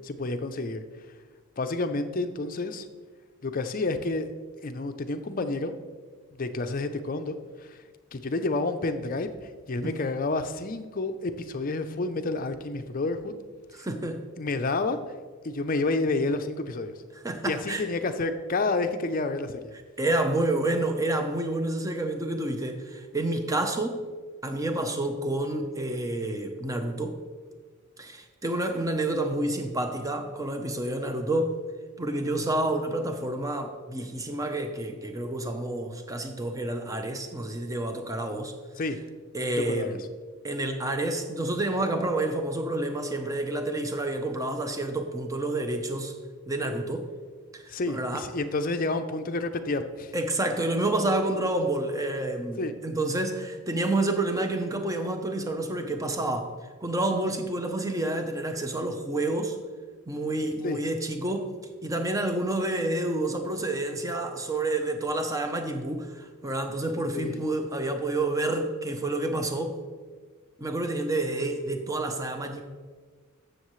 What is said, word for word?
se podía conseguir. Básicamente, entonces, lo que hacía es que en un, tenía un compañero de clases de taekwondo que yo le llevaba un pendrive y él me cargaba cinco episodios de Full Metal Alchemist Brotherhood, me daba y yo me iba y veía los cinco episodios. Y así tenía que hacer cada vez que quería ver la serie. Era muy bueno, era muy bueno ese acercamiento que tuviste. En mi caso, a mí me pasó con eh, Naruto. Tengo una, una anécdota muy simpática con los episodios de Naruto, porque yo usaba una plataforma viejísima que, que, que creo que usamos casi todos, que era el Ares. No sé si te llegó a tocar a vos. Sí. Eh, en el Ares, nosotros tenemos acá en Paraguay el famoso problema siempre de que la televisora había comprado hasta cierto punto los derechos de Naruto. Sí, ¿verdad? Y entonces llegaba un punto que repetía. Exacto, y lo mismo pasaba con Dragon Ball. Eh, sí. Entonces teníamos ese problema de que nunca podíamos actualizarnos sobre qué pasaba. Con Dragon Ball sí tuve la facilidad de tener acceso a los juegos muy, sí. muy de chico, y también algunos de, de dudosa procedencia sobre de toda la saga Majin Buu, ¿verdad? Entonces por fin pude, había podido ver qué fue lo que pasó. Me acuerdo que tenía un D V D de toda la saga Majin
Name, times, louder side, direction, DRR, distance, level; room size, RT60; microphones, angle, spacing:
voice 1, 0.0-0.8 1.6-2.9 3.4-4.3 4.6-5.7 6.4-7.8 8.1-13.3 14.4-15.0 15.4-16.9 17.4-19.7 38.8-39.0 39.7-40.0 47.7-50.1 52.6-52.7 60.6-60.8 67.1-67.4, left 3 dB, 40° left, 8 dB, 0.5 m, -29 dB
voice 2, 13.7-14.2 17.1-17.8 20.0-24.0 24.4-27.2 28.0-31.6 32.0-38.5 39.3-40.0 40.4-46.2 46.5-47.1 47.5-48.3 50.1-56.5 56.8-59.6 60.1-69.8 70.6-72.6, right 2 dB, 15° right, 5 dB, 0.6 m, -29 dB
14.0 x 6.4 x 3.1 m, 1.5 s
head